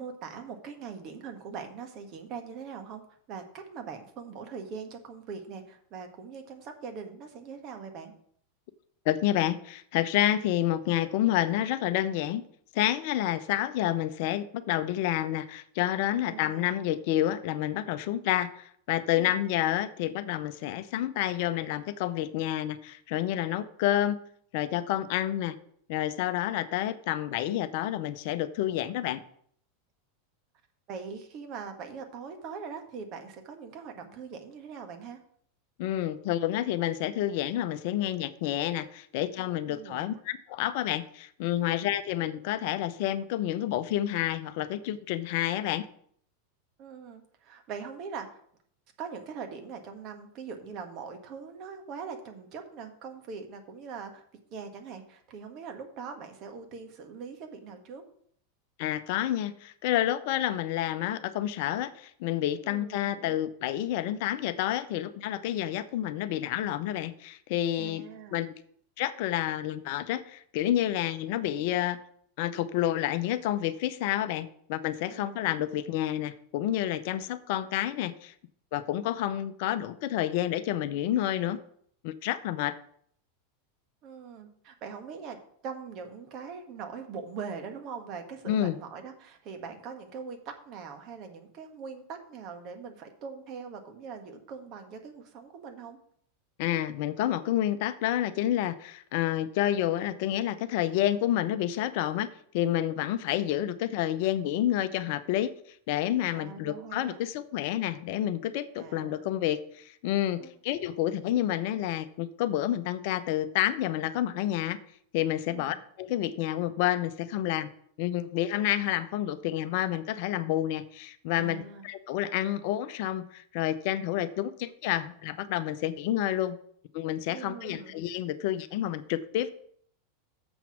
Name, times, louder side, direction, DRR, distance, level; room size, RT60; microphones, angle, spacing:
voice 1, 0.0-3.0 3.3-8.1 16.3-16.7 19.1-19.4 30.9-35.2 39.7-40.0 46.8-48.4 49.0-54.2 54.5-58.0 62.6-63.4 67.8-68.4 75.1-75.4 84.0-85.4 85.6-96.0 106.4-107.2 108.8-109.4 110.4-110.5 115.5-115.8 121.4-121.9 127.3-127.9, right 6 dB, 45° right, 5 dB, 1.6 m, -42 dB
voice 2, 9.1-12.5 12.7-24.2 24.5-25.6 25.9-29.2 35.8-45.9 58.8-68.0 68.3-68.5 69.0-72.0 72.4-78.3 78.7-81.6 82.0-82.7 88.5-88.8 96.6-105.5 105.9-114.8 115.1-117.7 118.0-126.6 126.9-129.5, left 12 dB, 55° left, 12 dB, 0.6 m, -29 dB
7.0 x 5.9 x 7.1 m, 0.63 s
figure-of-eight pair, 90°, 0 cm